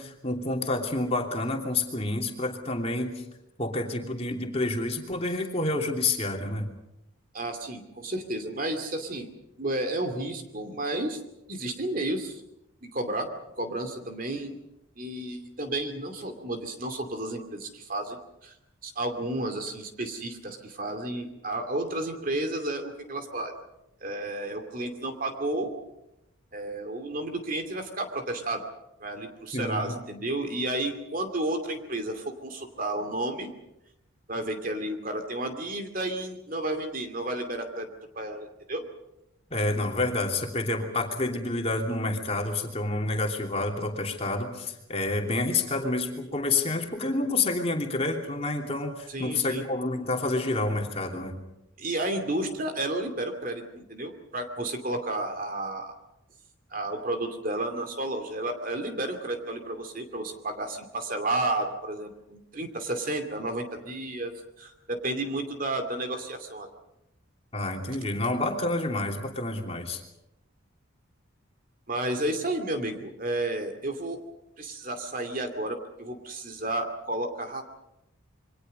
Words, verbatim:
um contratinho bacana com os clientes para que também qualquer tipo de, de prejuízo poder recorrer ao judiciário, né? Ah, sim, com certeza. Mas, assim, é, é um risco, mas existem meios de cobrar, cobrança também. E, e também, não são, como eu disse, não são todas as empresas que fazem, algumas, assim, específicas que fazem. Há outras empresas, é, o que, que elas fazem? É, o cliente não pagou, é, o nome do cliente vai ficar protestado, vai ali para o Serasa, uhum. entendeu? E aí, quando outra empresa for consultar o nome, vai ver que ali o cara tem uma dívida e não vai vender, não vai liberar crédito para ela, entendeu? É, não, verdade. Você perder a credibilidade no mercado, você ter um nome negativado, protestado, é bem arriscado mesmo para o comerciante, porque ele não consegue linha de crédito, né? Então, sim, não consegue sim. movimentar, fazer girar o mercado, né? E a indústria, ela libera o crédito, entendeu? Para você colocar a, a, o produto dela na sua loja. Ela, ela libera o crédito ali para você, para você pagar assim, parcelado, por exemplo, trinta, sessenta, noventa dias. Depende muito da, da negociação. Ah, entendi. Não, bacana demais, bacana demais. Mas é isso aí, meu amigo. É, eu vou precisar sair agora, porque eu vou precisar colocar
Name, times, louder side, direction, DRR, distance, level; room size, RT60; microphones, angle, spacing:
voice 1, 0.0-3.2 3.6-6.7 29.5-29.9 39.5-51.4 67.5-70.0, left 2 dB, 30° left, 2 dB, 2.9 m, -29 dB
voice 2, 7.3-9.3 9.6-11.2 11.5-12.4 12.8-13.3 13.6-14.5 15.0-18.5 18.8-23.5 24.0-25.7 26.5-28.6 29.0-33.5 34.3-37.9 38.1-38.8 49.1-49.7 51.8-55.9 56.7-64.3 64.6-66.7 71.9-74.2 74.6-77.6, right 1 dB, 40° right, 6 dB, 2.5 m, -32 dB
28.0 x 24.0 x 5.5 m, 0.86 s
head